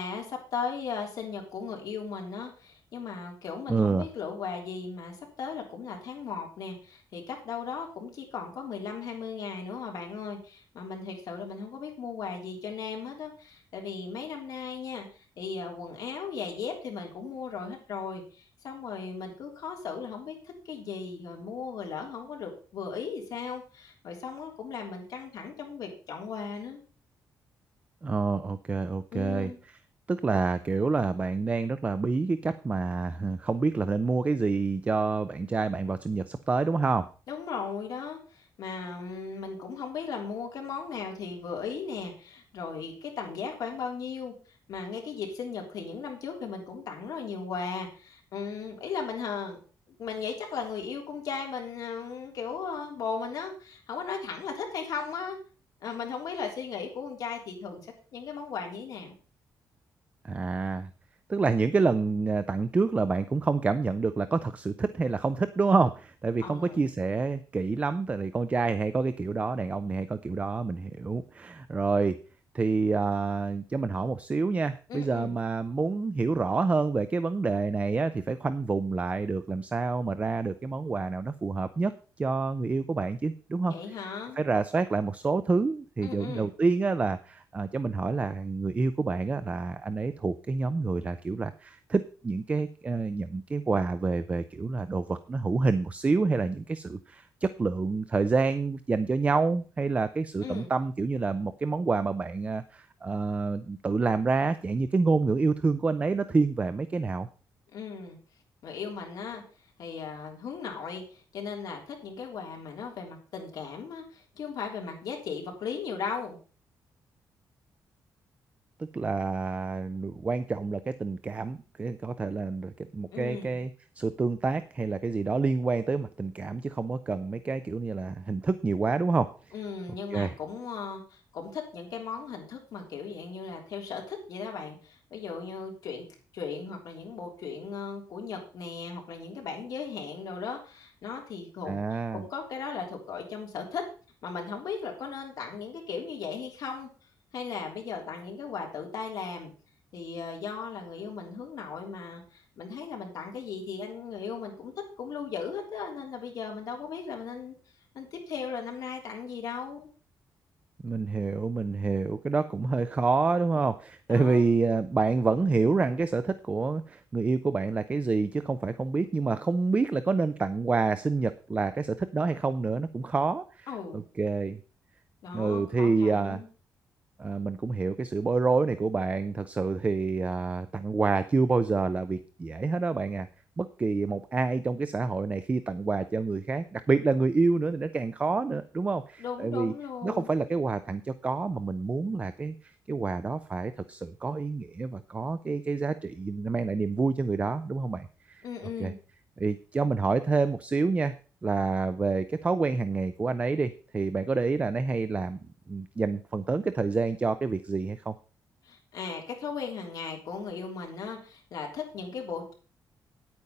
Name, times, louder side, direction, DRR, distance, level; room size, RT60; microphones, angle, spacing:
voice 1, 0.0-26.8 29.1-29.6 37.3-49.6 49.9-55.4 55.8-59.1 66.4-66.9 74.9-75.3 83.7-84.4 86.0-86.5 100.4-100.7 107.7-108.2 108.6-109.4 109.8-116.4 123.1-123.6 129.5-136.1 136.3-143.8 144.2-146.9 147.3-149.5 149.9-154.7 155.0-157.5 157.9-159.9 164.1-164.4 173.7-174.0 175.2-176.5 189.2-190.3 198.4-199.0 208.6-212.5, left 5 dB, 65° left, 1 dB, 3.3 m, -37 dB
voice 2, 3.7-4.1 28.0-29.5 30.1-37.1 60.2-60.9 61.3-72.2 72.5-81.9 82.2-83.7 84.4-107.3 118.9-123.7 124.0-129.3 130.1-130.3 141.6-142.2 160.8-173.7 173.9-174.6 175.3-176.4 177.2-183.3 183.6-189.7 190.0-192.5 192.9-198.4 198.8-198.9 199.4-201.1 201.4-205.4 205.7-208.2, right 4 dB, 20° right, 12 dB, 0.5 m, -28 dB
9.8 x 8.7 x 5.4 m, 0.38 s
wide cardioid pair, 175°, 7 cm